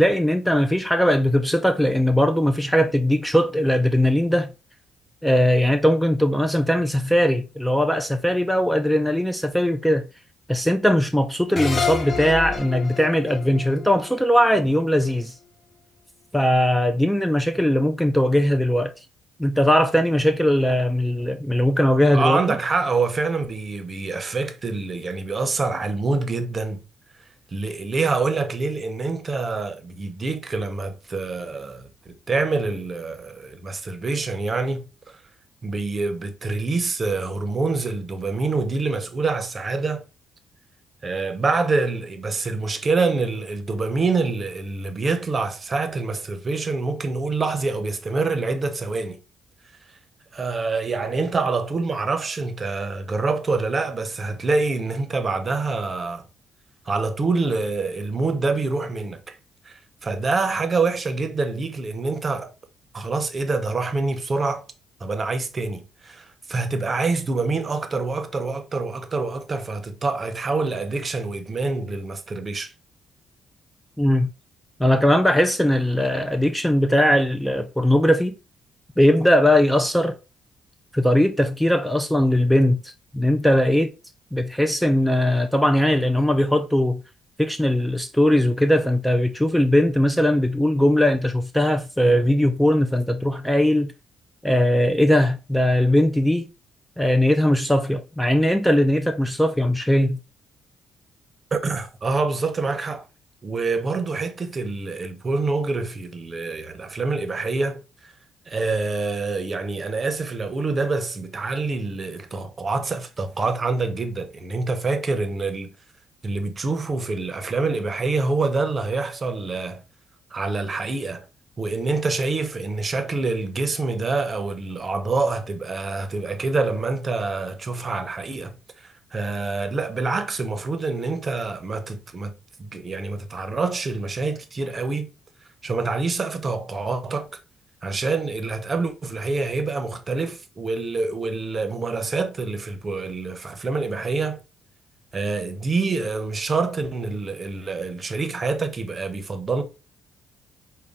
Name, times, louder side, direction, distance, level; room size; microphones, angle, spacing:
voice 1, 0.0-4.5 5.2-10.1 10.5-15.3 16.3-19.0 19.4-22.6 74.0-74.3 74.8-78.3 79.0-80.1 80.9-83.9 84.3-87.0 87.4-93.9 94.4-96.5 97.0-100.2, left 1 dB, 5° left, 0.4 m, -19 dB
sound 1, 11.6-14.9, left 5 dB, 35° left, 0.7 m, -29 dB
voice 2, 22.1-26.8 27.5-35.2 35.6-40.1 41.0-49.2 50.3-56.2 56.9-59.4 59.6-62.5 62.9-64.6 65.0-72.7 101.5-103.1 103.4-108.1 108.5-115.7 116.2-119.8 120.3-121.3 121.6-132.3 132.6-135.1 135.6-137.4 137.8-144.4 145.1-149.6, right 3 dB, 35° right, 0.7 m, -26 dB
5.2 x 2.2 x 3.5 m
cardioid pair, 90°, 0 cm